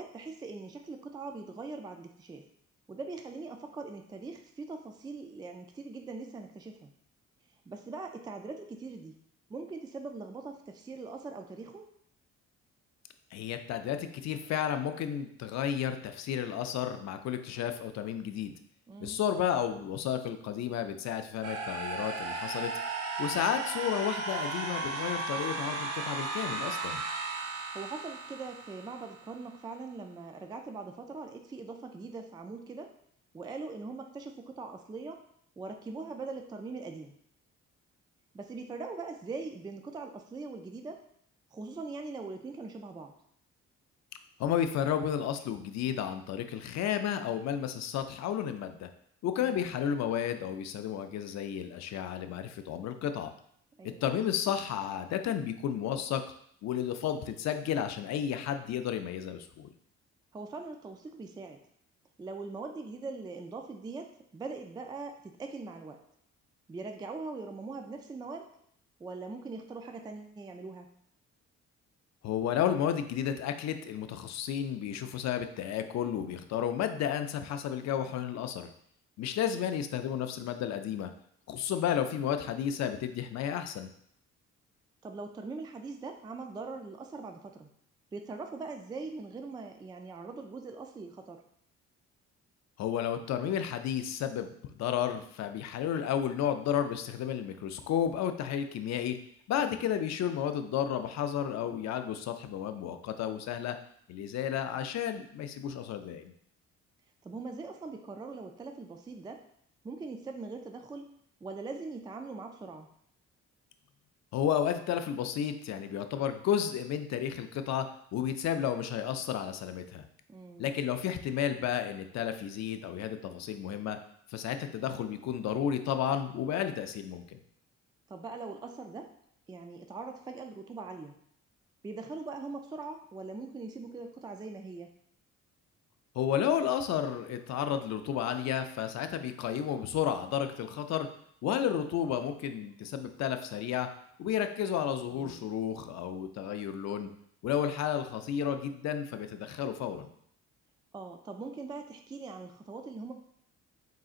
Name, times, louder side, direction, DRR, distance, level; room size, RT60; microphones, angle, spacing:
voice 1, 0.0-2.5 2.9-6.9 7.7-9.2 9.5-11.9 18.9-19.2 27.7-32.9 33.3-35.2 35.6-37.1 38.3-41.0 41.5-43.1 49.3-49.7 53.7-54.0 60.3-61.6 62.2-66.0 66.7-68.5 69.0-70.9 79.5-79.8 85.0-87.7 88.1-91.4 99.6-99.9 107.2-109.4 109.8-111.1 111.4-112.9 120.3-120.7 128.1-129.1 129.5-131.1 131.8-134.9 145.1-145.5 150.9-153.1, right 3 dB, 15° right, 5 dB, 0.3 m, -42 dB
voice 2, 13.3-18.5 19.0-22.7 23.2-27.0 44.4-48.9 49.2-53.3 53.8-56.2 56.6-59.7 72.2-78.7 79.2-81.1 81.5-83.9 92.8-99.2 99.5-103.8 104.1-106.3 114.3-120.0 120.6-124.0 124.3-127.4 136.1-141.1 141.4-143.9 144.2-147.1 147.4-150.1, left 9 dB, 60° left, 8 dB, 0.5 m, -32 dB
sound 1, 21.4-29.3, right 3 dB, 55° right, 0.7 m, -35 dB
4.0 x 3.7 x 2.4 m, 0.67 s
cardioid pair, 90°, 30 cm